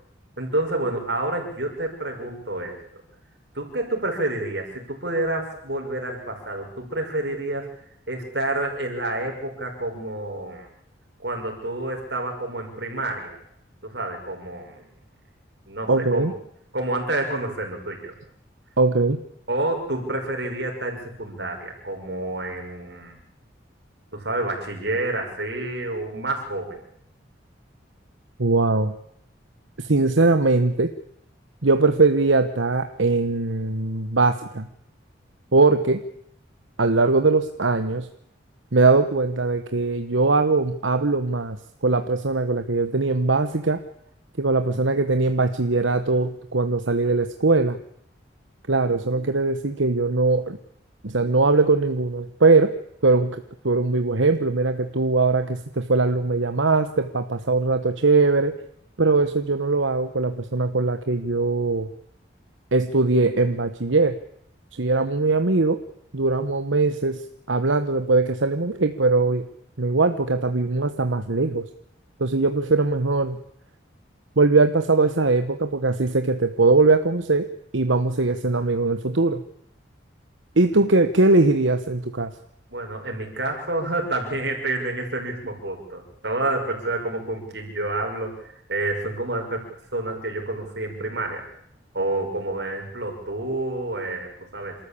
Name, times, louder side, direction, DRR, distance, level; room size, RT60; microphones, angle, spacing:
voice 1, 0.4-2.8 3.5-7.7 8.1-10.7 11.2-13.4 13.8-14.8 15.7-16.3 16.7-18.1 19.5-23.2 24.1-26.8 80.7-80.8 82.7-88.3 88.7-91.4 91.9-94.8, right 2 dB, 60° right, 2 dB, 6.0 m, -28 dB
voice 2, 15.9-16.3 18.8-19.2 28.4-28.9 29.8-30.9 31.6-34.7 35.5-36.0 36.8-38.1 38.7-41.6 41.8-43.8 44.4-47.8 48.7-50.6 51.0-52.7 53.0-58.5 59.0-61.9 62.7-64.2 64.7-65.8 66.1-69.4 69.8-71.6 72.2-73.4 74.4-77.5 77.7-79.4 80.6-82.3, right 3 dB, 85° right, 8 dB, 1.2 m, -21 dB
27.5 x 14.0 x 8.5 m, 0.72 s
head